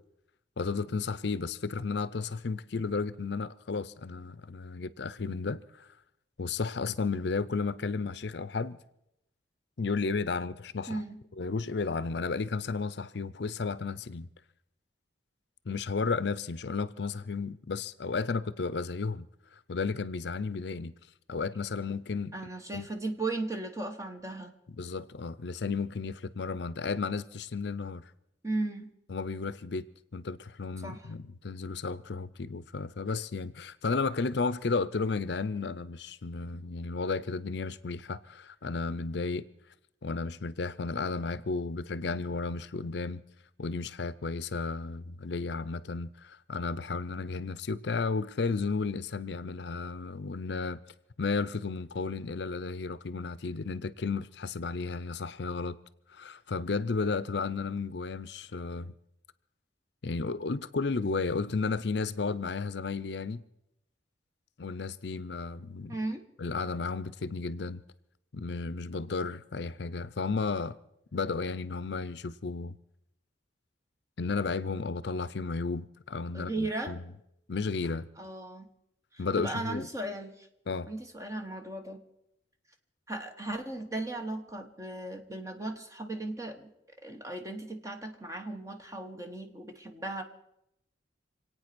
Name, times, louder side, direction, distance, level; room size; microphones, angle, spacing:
voice 1, 0.6-5.9 6.4-8.8 9.8-11.0 11.4-14.3 15.7-19.3 19.7-20.9 21.3-22.3 22.7-22.8 24.8-28.1 29.1-29.8 30.1-39.5 40.0-43.2 43.6-50.8 51.2-55.8 56.1-58.9 60.0-63.4 64.6-66.0 66.4-67.8 68.3-70.8 71.1-72.8 74.2-77.1 77.5-78.1 79.2-79.9 80.7-80.9, left 4 dB, 65° left, 0.6 m, -33 dB
voice 2, 22.3-24.5 28.4-28.9 30.8-31.1 65.9-66.2 76.3-76.9 78.2-78.7 79.1-80.5 80.9-82.0 83.1-86.7 87.0-90.2, right 2 dB, 15° right, 1.4 m, -36 dB
26.0 x 9.1 x 6.1 m
head